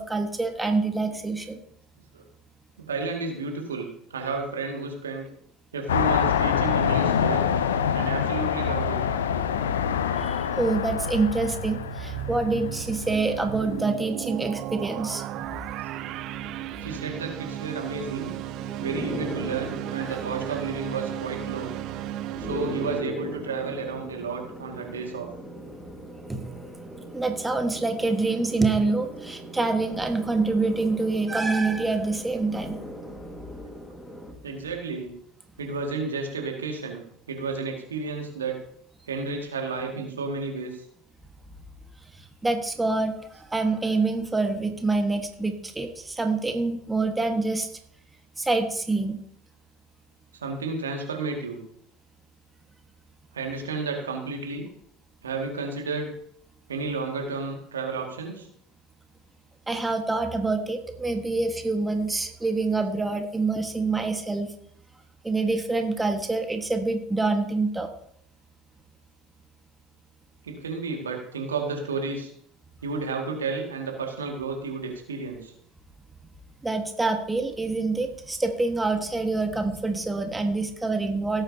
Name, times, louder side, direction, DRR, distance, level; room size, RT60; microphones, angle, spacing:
voice 1, 0.0-1.6 10.1-15.6 20.0-20.2 26.3-26.5 27.1-32.8 42.4-47.7 48.4-49.2 59.7-64.5 65.2-67.9 76.6-81.4, right 3 dB, 10° right, 5 dB, 1.4 m, -26 dB
voice 2, 2.9-5.3 5.7-7.4 7.9-9.0 16.8-18.3 18.8-21.7 22.4-25.3 34.4-35.1 35.6-37.0 37.3-38.6 39.1-40.8 50.4-51.6 53.3-54.7 55.2-56.1 56.7-58.5 70.4-72.3 72.8-75.5, right 4 dB, 80° right, 2 dB, 2.0 m, -32 dB
sound 1, 5.9-13.8, left 7 dB, 75° left, 0.6 m, -26 dB
sound 2, 10.9-23.0, right 13 dB, 50° right, 0.6 m, -35 dB
sound 3, 15.9-34.3, equal, 5° left, 1.8 m, -40 dB
17.0 x 8.9 x 2.8 m, 0.66 s
figure-of-eight pair, 70°, 0 cm